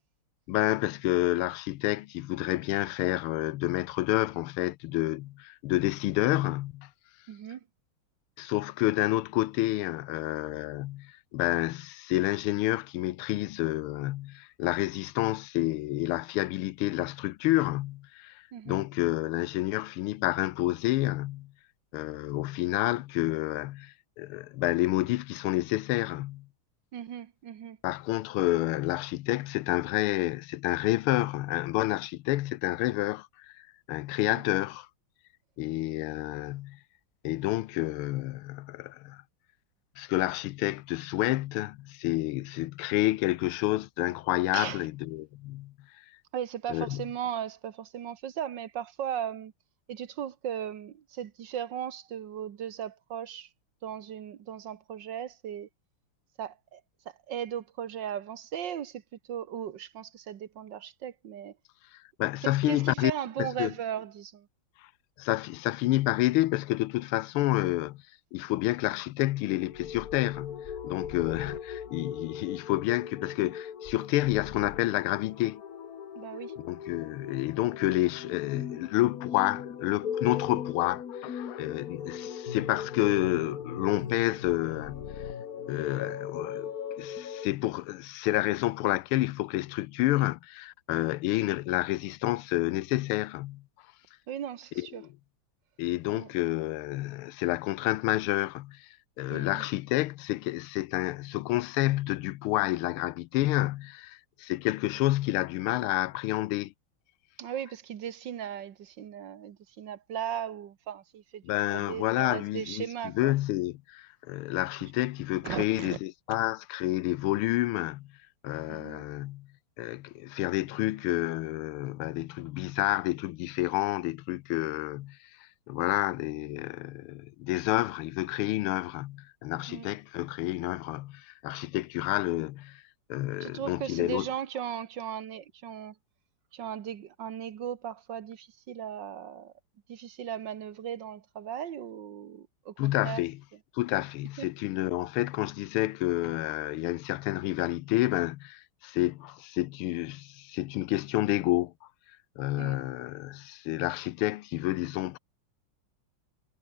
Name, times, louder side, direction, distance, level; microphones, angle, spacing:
voice 1, 0.5-6.9 8.4-21.5 21.9-26.5 27.8-33.3 33.6-34.9 35.6-36.8 37.2-39.2 40.0-45.7 46.7-47.0 62.2-63.1 63.4-63.7 65.2-68.0 68.3-75.6 76.6-85.1 85.7-86.7 87.0-93.6 94.8-95.1 95.8-98.9 99.2-106.7 111.4-112.9 113.1-118.1 118.4-119.5 119.8-125.2 125.7-132.8 133.1-134.3 142.8-143.4 143.7-151.7 152.4-155.2, left 17 dB, 80° left, 1.5 m, -29 dB
voice 2, 7.3-7.6 18.5-18.8 26.9-27.8 34.3-34.4 44.5-44.9 46.3-49.5 49.9-53.5 53.8-55.7 56.4-56.8 57.3-59.0 59.3-61.6 62.4-64.5 76.1-76.5 94.3-95.0 96.1-96.3 99.3-99.7 107.4-111.4 111.7-113.3 115.4-116.0 118.7-119.1 129.7-129.9 133.4-135.9 136.5-139.5 139.9-143.2 144.4-144.5 152.6-152.8, right 9 dB, 60° right, 1.8 m, -37 dB
sound 1, 69.4-87.5, left 8 dB, 45° left, 1.5 m, -39 dB
omnidirectional pair, 2.4 m